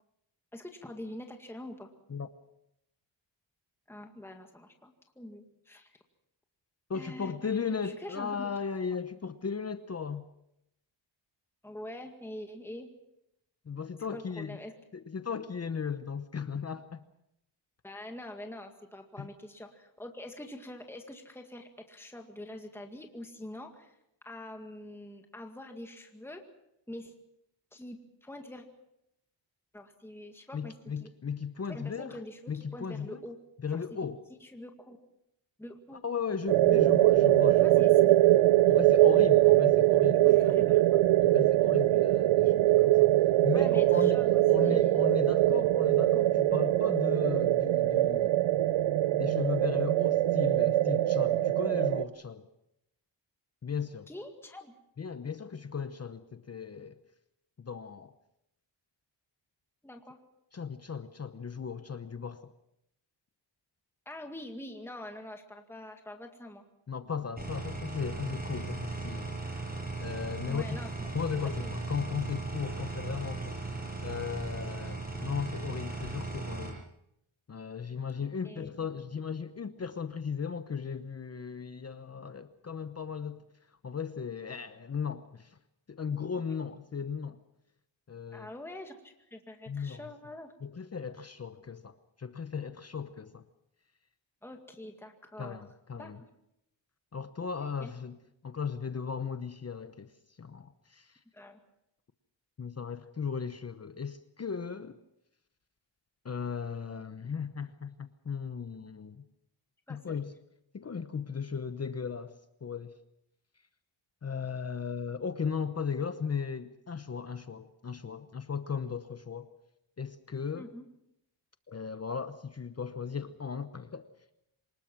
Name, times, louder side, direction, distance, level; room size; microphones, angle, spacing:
voice 1, 0.5-1.9 3.9-5.9 6.9-8.5 11.6-12.9 14.1-14.7 17.8-24.0 24.3-26.4 26.9-27.1 27.7-28.7 29.7-31.1 31.7-33.4 33.7-34.0 34.4-35.0 35.6-36.0 36.7-37.2 37.6-38.2 40.1-41.0 43.5-45.0 54.1-54.8 59.8-60.2 64.1-66.7 70.5-71.1 71.6-71.7 78.4-78.9 86.5-86.6 88.3-90.5 94.4-95.6 95.9-96.1 97.6-97.9 101.3-101.6 109.9-110.2 120.5-120.9, left 1 dB, 5° left, 2.0 m, -45 dB
voice 2, 6.9-10.2 13.7-14.6 14.9-17.0 19.2-19.3 30.5-32.2 32.5-33.2 33.6-34.2 36.0-37.9 38.4-40.6 41.2-43.1 43.4-48.4 49.1-52.5 53.6-54.1 55.0-57.0 57.6-58.1 60.5-62.5 66.9-69.3 70.0-70.6 71.1-73.8 74.0-76.8 77.5-83.4 83.8-85.6 85.9-87.4 88.1-88.5 89.7-90.1 90.6-93.4 95.4-96.2 97.1-98.2 98.4-100.1 100.4-101.2 102.6-105.0 106.2-109.2 109.9-110.3 110.7-112.3 112.6-113.0 114.2-119.5 120.0-120.7 121.7-124.1, left 6 dB, 35° left, 0.9 m, -36 dB
sound 1, 36.5-52.0, right 15 dB, 90° right, 0.7 m, -23 dB
sound 2, 67.4-76.7, right 3 dB, 20° right, 7.0 m, -37 dB
24.5 x 20.5 x 6.1 m
cardioid pair, 105°, 46 cm